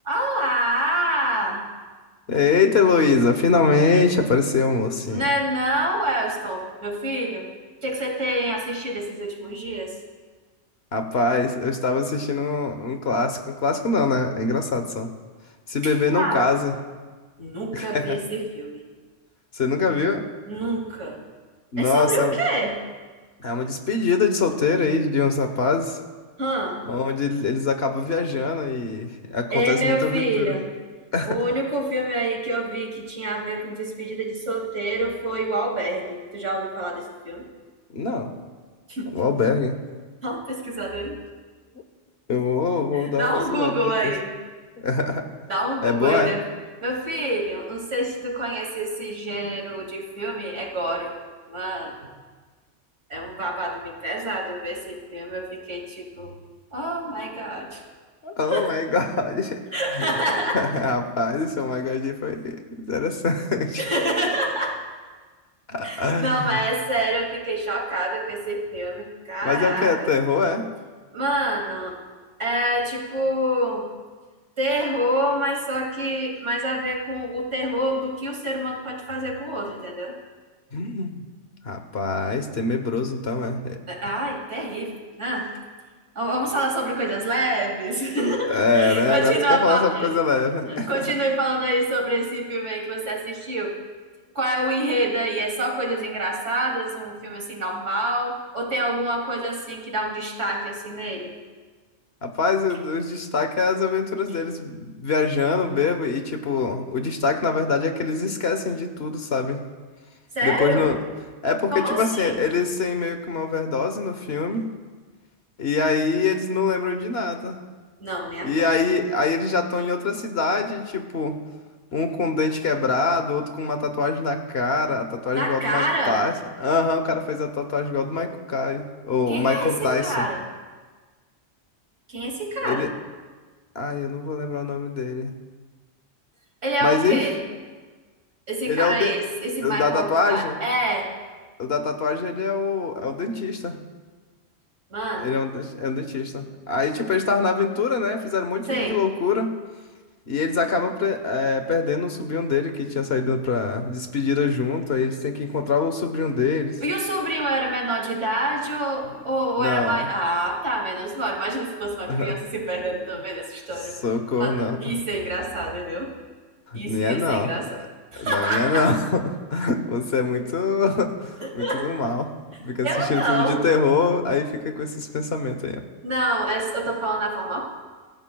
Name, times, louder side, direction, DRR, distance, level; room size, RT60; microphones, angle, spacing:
voice 1, 0.0-1.6 5.1-7.5 7.8-9.9 16.1-16.5 17.4-18.8 20.5-21.2 21.8-22.8 26.4-26.8 29.5-30.7 31.2-37.5 38.9-39.4 40.2-41.2 42.9-44.3 45.5-46.4 46.8-51.1 51.5-52.1 53.1-56.3 56.7-57.8 58.5-58.7 59.7-60.7 63.8-64.8 65.8-70.1 71.1-72.0 72.4-73.9 74.6-80.2 83.9-85.5 86.1-90.1 90.7-93.8 94.3-101.3 110.3-110.9 111.7-112.4 118.0-118.7 125.3-126.2 129.3-130.4 132.1-132.9 136.6-137.4 138.5-141.1 144.9-145.3 148.7-149.0 156.8-164.0 164.4-166.1 166.7-167.8 168.1-168.9 171.4-171.9 172.8-173.6 176.0-177.7, right 1 dB, 75° right, 0 dB, 2.7 m, -26 dB
voice 2, 2.3-5.3 10.9-15.1 15.7-16.7 17.7-18.2 19.5-20.2 21.7-22.4 23.4-26.0 26.9-30.6 31.1-31.4 37.9-38.3 39.1-39.7 42.3-44.1 44.8-45.3 45.8-46.3 58.2-59.6 59.9-60.0 60.5-63.8 65.7-66.6 69.4-70.7 80.7-81.2 81.6-83.8 88.5-90.9 102.2-109.6 110.4-111.0 111.4-114.6 115.6-117.6 118.4-121.4 121.9-130.3 132.6-132.9 133.7-135.3 136.8-137.3 138.7-139.1 139.6-140.6 141.6-143.8 145.2-149.5 150.3-156.8 159.6-160.1 162.1-162.3 164.0-164.8 166.7-167.5 168.2-172.3 172.6-175.8, left 4 dB, 55° left, 6 dB, 1.3 m, -24 dB
24.0 x 14.5 x 2.3 m, 1.4 s
omnidirectional pair, 1.3 m